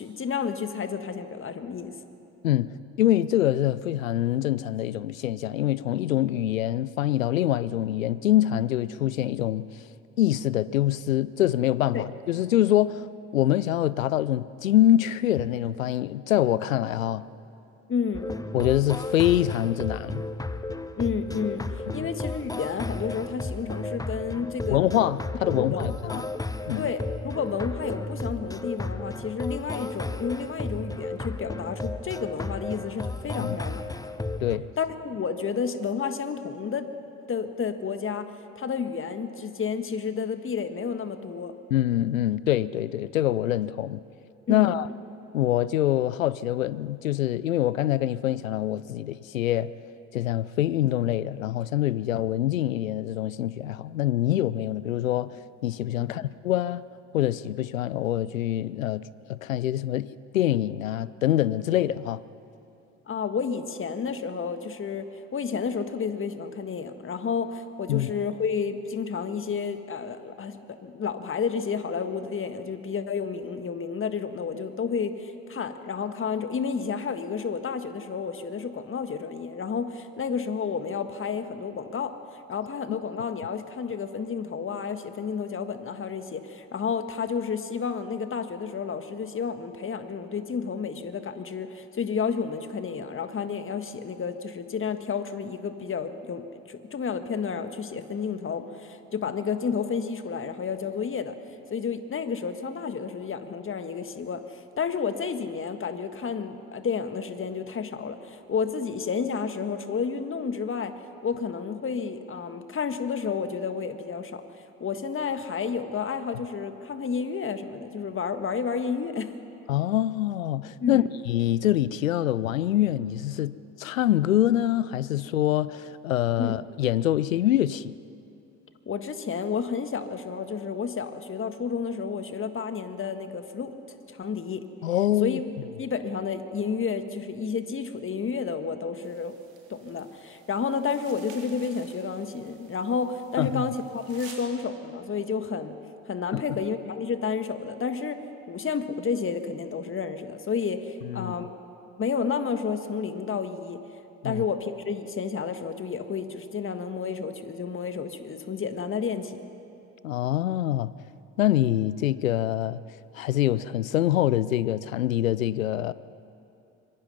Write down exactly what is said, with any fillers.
尽量的去猜测他想表达什么意思。嗯，因为这个是非常正常的一种现象，因为从一种语言翻译到另外一种语言，经常就会出现一种意识的丢失，这是没有办法的。就是就是说，我们想要达到一种精确的那种翻译，在我看来哈，嗯，我觉得是非常之难。嗯嗯，因为其实语言很多时候它形成是跟这个文化，它的文化有关。对，如果文化有不相同的地方的话，其实另外一种用另外一种语言去表达出这个文化的意思是非常非常难的。对，但是我觉得文化相同的的的国家，它的语言之间其实它的壁垒没有那么多。嗯嗯，对对对，这个我认同。那我就好奇的问，就是因为我刚才跟你分享了我自己的一些就像非运动类的，然后相对比较文静一点的这种兴趣爱好，那你有没有呢？比如说你喜不喜欢看书啊，或者喜不喜欢偶尔去呃看一些什么电影啊等等的之类的啊？啊，我以前的时候就是我以前的时候特别特别喜欢看电影，然后我就是会经常一些呃老牌的这些好莱坞的电影，就是比较有名有名的这种的，我就都会看。然后看完之后，因为以前还有一个是我大学的时候，我学的是广告学专业，然后那个时候我们要拍很多广告，然后拍很多广告，你要看这个分镜头啊，要写分镜头脚本呢，还有这些。然后他就是希望那个大学的时候，老师就希望我们培养这种对镜头美学的感知，所以就要求我们去看电影。然后看完电影要写那个，就是尽量挑出一个比较有重要的片段，然后去写分镜头，就把那个镜头分析出来，然后要交作业的。所以就那个时候上大学的时候就养成这样一个习惯。但是我这几年感觉看电影的时间就太少了。我自己闲暇时候除了运动之外，我可能会嗯看书的时候，我觉得我也比较少。我现在还有个爱好，就是看看音乐什么的，就是玩玩一玩音乐。哦，那你这里提到的玩音乐，你是是唱歌呢，还是说呃、嗯、演奏一些乐器？我之前我很小的时候，就是我小学到初中的时候，我学了八年的那个 flute 长笛，哦，所以基本上的音乐就是一些基础的音乐的我都是懂的。然后呢，但是我就特别特别想学钢琴，然后但是钢琴的话它是双手的嘛，所以就很很难配合，因为长笛是单手的，但是五线谱这些肯定都是认识的，所以啊、呃、没有那么说从零到一。但是我平时闲暇的时候就也会就是尽量能摸一首曲子就摸一首曲子，从简单的练起。哦，那你这个还是有很深厚的这个长笛的这个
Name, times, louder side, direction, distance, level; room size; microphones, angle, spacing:
voice 1, 0.0-2.0 11.9-12.1 17.9-18.3 21.0-24.8 25.5-26.3 26.8-33.8 34.8-36.9 37.3-41.5 44.5-44.8 56.0-56.1 63.1-101.4 101.7-110.9 111.2-114.4 114.8-119.4 120.8-121.1 126.4-126.5 128.8-133.7 134.1-134.6 135.2-135.4 135.8-139.3 139.7-145.8 146.1-148.2 148.5-151.5 152.0-153.8 154.2-159.4, left 6 dB, 30° left, 1.7 m, -31 dB
voice 2, 2.4-9.8 10.2-13.1 13.3-17.2 18.5-20.2 24.7-26.2 26.7-26.9 33.4-33.6 34.4-34.7 41.7-44.0 44.5-44.9 45.3-49.7 50.1-55.4 55.6-56.8 57.1-59.0 59.3-60.1 60.3-62.2 67.9-68.1 119.7-127.9 134.8-135.4 143.4-143.7 146.3-146.4 151.0-151.3 154.2-154.4 160.0-160.9 161.4-162.8 163.1-165.9, left 13 dB, 85° left, 0.5 m, -25 dB
sound 1, 18.1-34.6, left 2 dB, 10° left, 0.9 m, -34 dB
sound 2, 139.0-144.3, right 8 dB, 80° right, 3.0 m, -53 dB
25.5 x 22.5 x 5.6 m
figure-of-eight pair, 55°, 39 cm